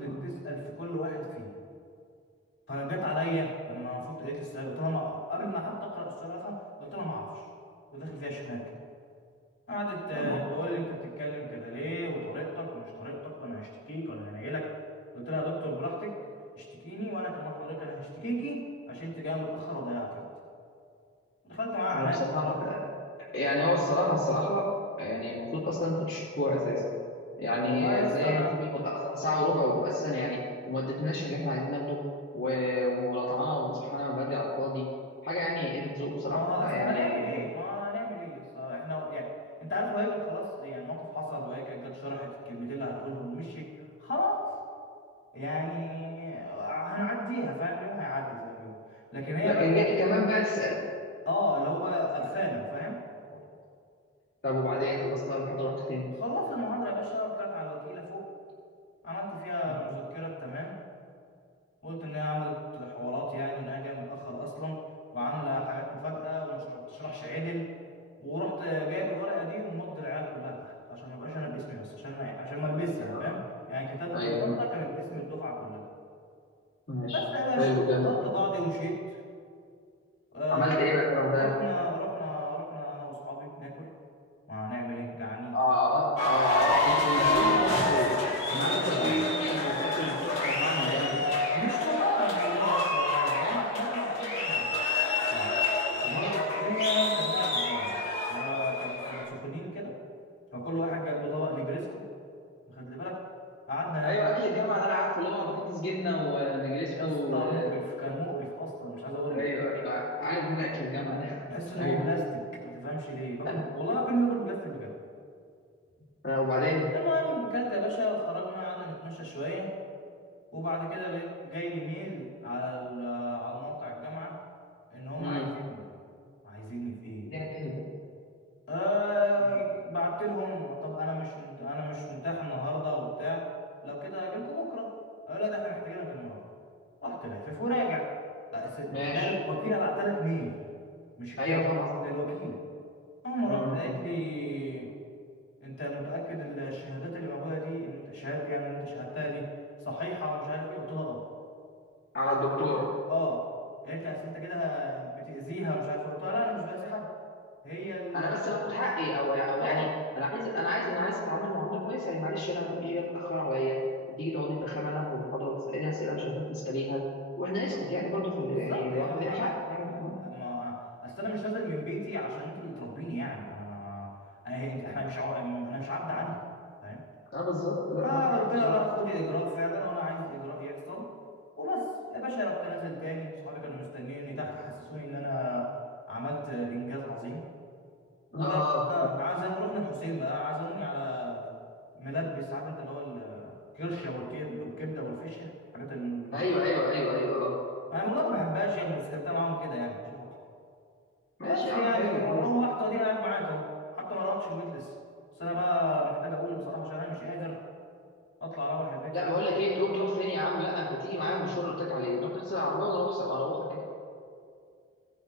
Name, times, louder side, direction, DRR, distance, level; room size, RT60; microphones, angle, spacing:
voice 1, 0.0-1.5 2.7-7.4 7.9-8.6 9.7-14.7 15.1-16.1 16.5-20.3 21.4-22.7 27.6-28.6 36.3-39.3 39.6-43.7 44.0-44.5 45.3-48.8 49.1-49.9 51.2-53.0 56.2-58.3 59.0-60.8 61.8-64.8 65.1-67.7 68.2-73.4 73.7-75.8 77.1-77.7 78.0-79.0 80.3-80.8 81.3-83.9 84.5-85.6 88.5-89.2 91.5-94.8 95.3-95.6 96.0-98.0 98.3-99.9 100.5-102.0 102.7-103.2 103.7-104.2 107.0-109.5 111.5-114.9 116.9-119.7 120.5-124.4 124.9-125.8 126.4-127.3 128.7-133.5 133.8-134.9 135.3-136.4 137.0-138.1 138.5-140.6 141.2-141.6 142.0-142.6 143.2-144.9 145.6-149.5 149.8-151.2 152.3-152.4 153.1-153.4 153.8-157.1 157.6-158.6 159.6-159.9 168.5-169.4 169.9-174.1 174.4-176.4 176.8-177.0 178.0-181.1 181.6-185.7 186.1-187.5 188.3-188.6 188.9-191.5 192.0-196.5 197.9-200.3 201.5-203.6 203.9-204.9 205.4-207.6 208.4-209.4, left 1 dB, 75° left, -5 dB, 3.1 m, -33 dB
voice 2, 21.9-22.8 23.3-24.7 25.0-26.8 27.4-32.0 32.3-34.9 35.2-37.2 49.4-50.8 53.3-53.4 54.4-56.1 73.0-73.4 74.1-74.5 76.9-77.2 77.6-78.3 80.5-81.5 85.5-88.2 88.5-89.2 89.5-91.2 96.0-96.3 104.0-107.7 109.3-111.4 111.8-112.0 113.4-113.6 116.2-116.9 125.2-125.5 127.2-127.8 129.5-129.6 138.9-139.3 141.4-141.9 143.4-143.9 152.1-152.9 158.1-159.8 160.1-163.8 164.1-167.0 167.4-170.2 177.3-178.7 188.3-188.9 196.3-197.6 201.4-202.4 209.1-213.8, left 1 dB, 60° left, -10 dB, 2.6 m, -30 dB
sound 1, 86.2-99.2, left 2 dB, 35° left, 2.2 m, -28 dB
17.0 x 9.9 x 2.7 m, 2.3 s
head